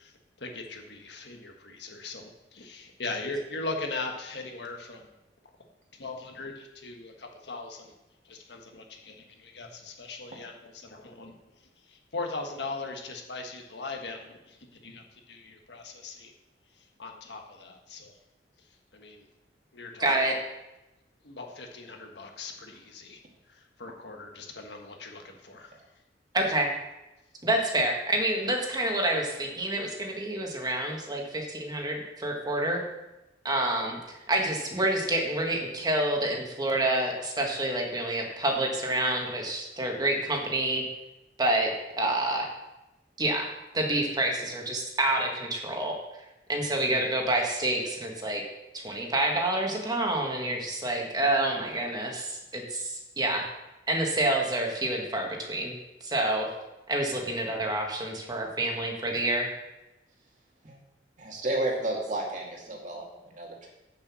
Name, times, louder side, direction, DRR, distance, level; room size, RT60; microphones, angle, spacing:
voice 1, 0.4-5.1 6.0-7.9 8.3-11.3 12.1-16.3 17.0-18.1 18.9-19.2 19.7-20.3 21.2-23.2 23.5-25.7, left 3 dB, 75° left, 3 dB, 1.4 m, -39 dB
voice 2, 20.0-20.4 26.3-26.7 27.4-32.8 33.5-40.8 41.4-41.7 42.0-42.5 43.2-43.5 43.7-46.0 46.5-48.4 48.7-53.4 53.9-56.5 56.9-59.5, right 1 dB, 25° right, 1 dB, 1.7 m, -28 dB
voice 3, 61.2-63.7, right 2 dB, 45° right, -1 dB, 2.1 m, -32 dB
8.2 x 7.0 x 6.2 m, 0.99 s
head